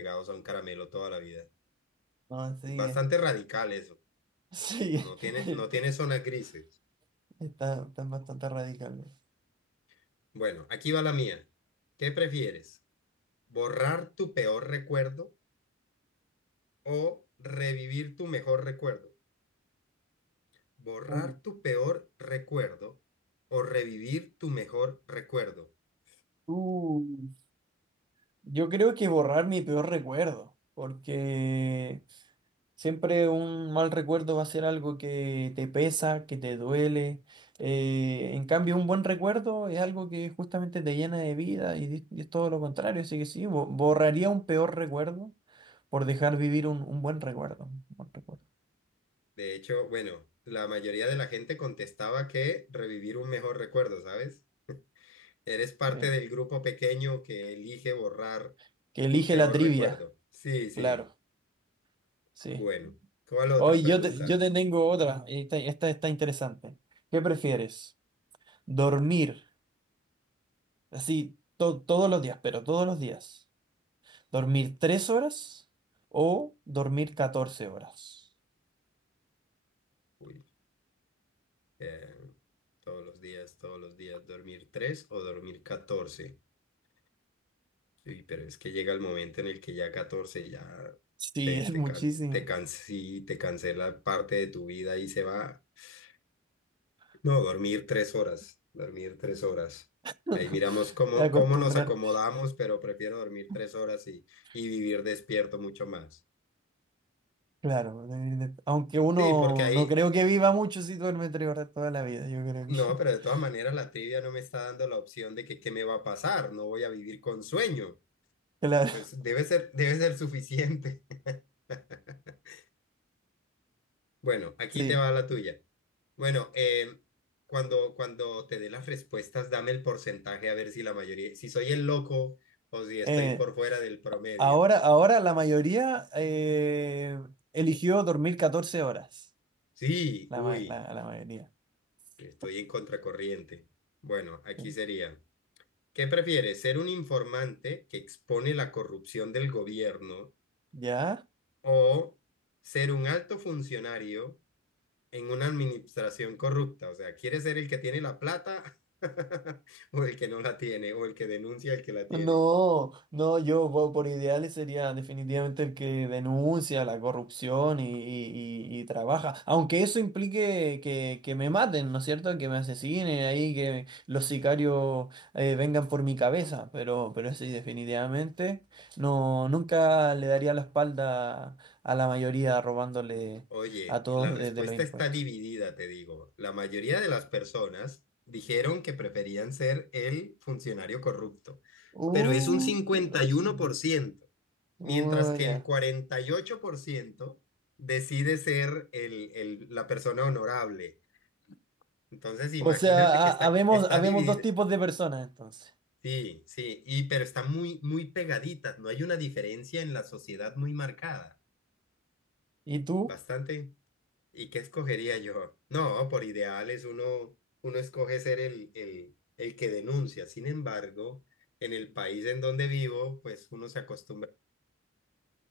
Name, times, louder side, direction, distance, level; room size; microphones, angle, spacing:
voice 1, 0.0-1.4 2.7-4.0 5.0-6.6 10.3-11.4 12.0-12.7 13.5-15.3 16.9-19.1 20.8-22.9 23.5-25.7 49.4-54.3 54.7-54.8 55.1-58.5 59.1-60.1 60.4-61.0 62.5-62.9 63.3-64.3 80.2-80.4 81.8-82.3 82.9-86.3 88.1-91.0 91.4-96.1 97.2-99.8 100.3-104.2 104.5-106.1 109.2-109.9 112.7-118.0 118.9-121.4 121.7-122.2 122.5-122.6 124.2-125.6 126.2-127.0 127.5-132.4 132.7-134.6 139.8-140.8 142.2-143.6 144.0-145.2 146.0-150.3 151.6-152.1 152.7-154.3 155.1-158.7 159.0-162.4 183.5-188.0 188.3-191.9 192.1-194.2 194.8-197.4 197.8-200.9 202.1-204.4 206.0-211.3 213.1-213.7 214.3-217.3 217.6-219.1 219.4-221.2 221.6-224.3, left 4 dB, 85° left, 0.7 m, -32 dB
voice 2, 2.3-3.0 4.5-5.6 7.4-9.1 21.1-21.3 26.5-27.3 28.4-30.5 30.8-32.0 32.8-45.3 45.9-48.4 55.9-56.1 59.0-59.9 60.8-61.0 62.4-62.6 63.6-66.7 67.1-67.9 68.7-69.4 70.9-71.3 71.6-73.3 74.3-75.6 76.1-78.2 91.2-92.4 100.3-100.5 101.2-101.9 103.5-103.6 107.6-112.8 118.6-119.1 124.8-125.0 133.0-133.4 134.4-137.3 137.5-139.1 140.3-141.5 144.6-144.7 150.7-151.2 162.1-181.5 181.8-183.4 183.9-184.8 191.9-193.0 194.8-195.6 202.6-205.5 212.7-213.1, right 3 dB, 25° right, 0.4 m, -28 dB
14.5 x 6.9 x 2.5 m
head